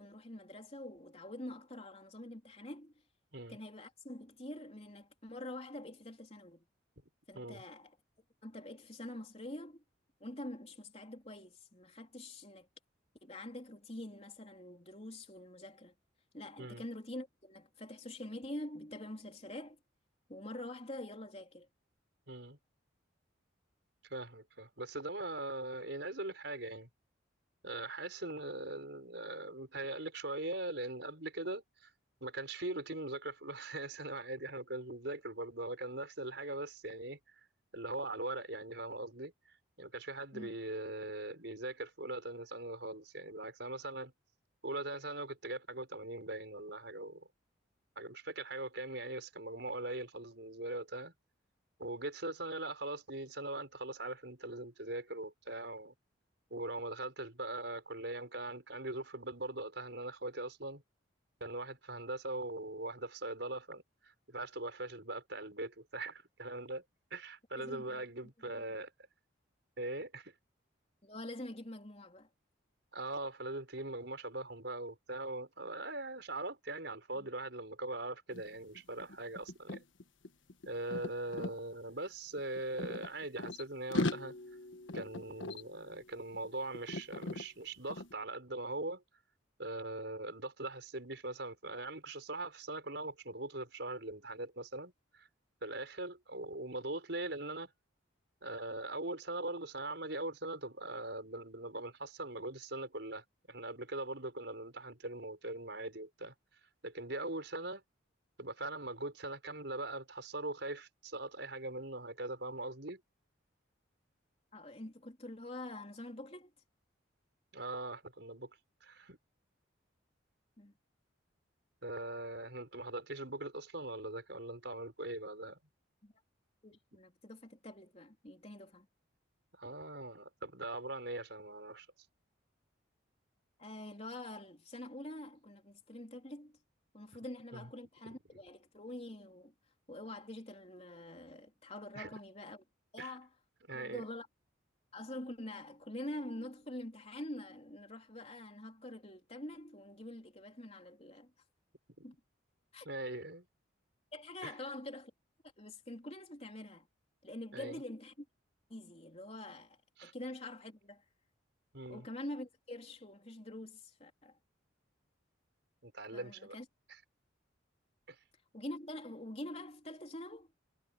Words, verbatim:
ونروح المدرسة وتعودنا أكتر على نظام الامتحانات، كان امم هيبقى أحسن بكتير من إنك مرة واحدة بقيت في ثالثة ثانوي. فأنت امم أنت بقيت في سنة مصرية، وأنت م- مش مستعد كويس، ما خدتش إنك يبقى عندك روتين مثلا الدروس والمذاكرة. لا، أنت امم كان روتينك إنك فاتح سوشيال ميديا بتتابع مسلسلات، ومرة واحدة يلا ذاكر. امم فاهمك فاهم، بس ده ما يعني عايز اقول لك حاجه يعني. آه، حاسس ان آه، متهيألك شويه، لان قبل كده ما كانش فيه روتين مذاكره في اولى ثانوي عادي، احنا ما كناش بنذاكر برضه، هو كان نفس الحاجه، بس يعني ايه اللي هو على الورق يعني، فاهم قصدي؟ يعني ما كانش في حد بي... مم. بيذاكر في اولى تانية ثانوي خالص يعني، بالعكس. انا مثلا في اولى تانية ثانوي كنت جايب حاجه و80 باين ولا حاجه، حاجة مش فاكر حاجة وكام يعني، بس كان مجموع قليل خالص بالنسبة لي وقتها. وجيت ثالثة ثانوي، لا خلاص دي سنة بقى انت خلاص عارف ان انت لازم تذاكر وبتاع و... ولو ما دخلتش بقى كلية، كان عندي كان عندي ظروف في البيت برضه وقتها، ان انا اخواتي اصلا كان واحد في هندسة وواحدة في صيدلة، ف ما ينفعش تبقى فاشل بقى بتاع البيت وبتاع الكلام ده، فلازم لازم بقى تجيب آه، ايه. اللي هو لازم أجيب مجموع بقى. اه فلازم تجيب مجموع شبههم بقى وبتاع و... آه، شعارات يعني على الفاضي، الواحد لما كبر عرف كده يعني، مش فارقة في حاجة اصلا يعني. آه، بس آه، عادي، حسيت ان هي وقتها كان آه، كان الموضوع مش مش مش ضغط على قد ما هو آه، الضغط ده حسيت بيه في مثلا في يعني، مش الصراحه في السنه كلها ما كنتش مضغوط غير في شهر الامتحانات مثلا في الاخر. ومضغوط ليه؟ لان انا آه، اول سنه برضه ثانويه عامه دي اول سنه تبقى بن- بنبقى بنحصل مجهود السنه كلها. احنا قبل كده برضه كنا بنمتحن ترم وترم عادي وبتاع، لكن دي اول سنه تبقى فعلا مجهود سنة كاملة بقى بتحصره، وخايف تسقط أي حاجة منه هكذا، فاهم قصدي؟ أه، انتوا كنتوا اللي هو نظام البوكلت؟ اه احنا كنا بوكلت. مم. آه احنا انتوا ما حضرتيش البوكلت أصلا ولا ده ولا انتوا عملوا لكم ايه بعدها؟ انا كنت دفعة التابلت بقى، يعني تاني دفعة. اه طب ده عبارة عن ايه؟ عشان ما اعرفش أصلا. آه، اللي هو في سنة أولى كنا بنستلم تابلت، والمفروض إن احنا بقى مم. كل امتحاناتنا تبقى إلكتروني و... واوعى الديجيتال، آه، التحول الرقمي بقى وبتاع. بجد ايوه. والله لا. أصلا كنا كلنا بندخل الامتحان نروح بقى نهكر التابلت ونجيب الإجابات من على ال... ايوه. كانت حاجة طبعا غير أخلاقية، بس كانت كل الناس بتعملها، لأن بجد ايوه. الامتحان ايزي، اللي هو كده أنا مش هعرف أحل ده. مم. وكمان ما بنذاكرش ومفيش دروس، متعلمش فما بقى. كانش. وجينا في تل... وجينا بقى في ثالثه ثانوي،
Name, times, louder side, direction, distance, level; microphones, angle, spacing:
voice 1, 0.0-2.9 3.5-6.6 7.3-7.9 8.4-9.8 10.2-12.7 13.2-15.9 16.3-19.8 20.3-21.7 40.3-40.5 67.6-68.1 71.0-72.3 77.2-77.3 114.5-116.5 120.6-120.7 126.0-126.1 126.6-128.9 133.6-136.6 136.9-139.5 139.9-142.6 142.9-143.3 143.7-144.3 144.9-151.3 152.0-152.1 152.7-152.9 154.1-155.1 155.6-156.9 157.2-158.3 158.7-161.0 161.9-164.4 166.1-166.7 168.5-170.5, left 1 dB, 30° left, 3.7 m, -46 dB
voice 2, 22.3-22.6 24.1-26.9 27.6-31.9 32.2-37.2 37.7-44.1 44.6-47.3 48.0-51.1 51.8-55.9 56.5-60.8 61.4-66.8 67.1-68.9 69.8-70.3 72.9-79.8 80.6-84.4 84.9-89.0 89.6-95.3 95.6-97.7 98.4-106.3 106.8-107.8 108.4-113.0 117.5-118.5 118.8-119.2 121.8-125.6 129.5-131.9 137.5-137.7 138.0-138.2 141.9-142.1 143.0-143.1 143.7-144.0 152.8-153.5 154.4-154.5 157.5-157.8 160.0-160.1 161.7-162.1 165.8-166.6 166.9-167.0 168.1-168.2, right 2 dB, 60° right, 6.1 m, -41 dB
sound 1, 78.3-78.5 78.7-81.6 82.4-83.6 83.9-86.5 86.7-87.4 87.9-88.1, left 2 dB, 80° left, 1.4 m, -39 dB
head